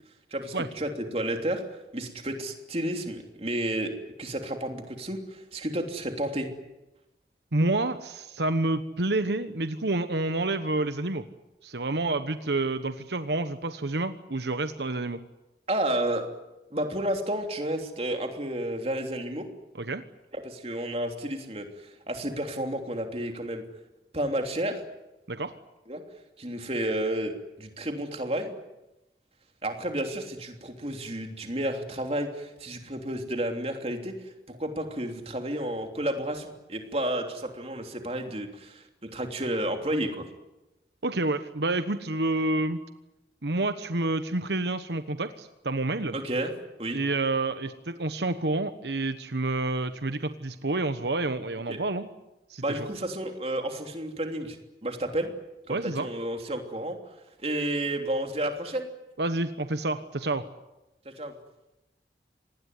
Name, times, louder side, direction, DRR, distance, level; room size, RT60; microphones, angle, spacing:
voice 1, 0.3-1.6 1.9-6.5 15.7-16.3 16.7-19.5 20.3-23.6 24.1-24.8 25.9-26.0 26.4-28.6 29.6-40.3 46.1-46.5 46.8-47.0 51.7-51.8 52.6-54.6 54.8-55.3 55.6-57.0 57.4-58.9 61.0-61.3, right 1 dB, 35° right, 4 dB, 3.2 m, -31 dB
voice 2, 7.5-11.2 11.6-15.2 19.8-20.0 25.3-25.5 41.0-42.8 43.4-46.1 46.9-52.1 52.5-52.9 55.7-56.1 59.2-60.4, right 2 dB, 80° right, 10 dB, 1.2 m, -28 dB
26.0 x 20.0 x 9.6 m, 0.96 s
head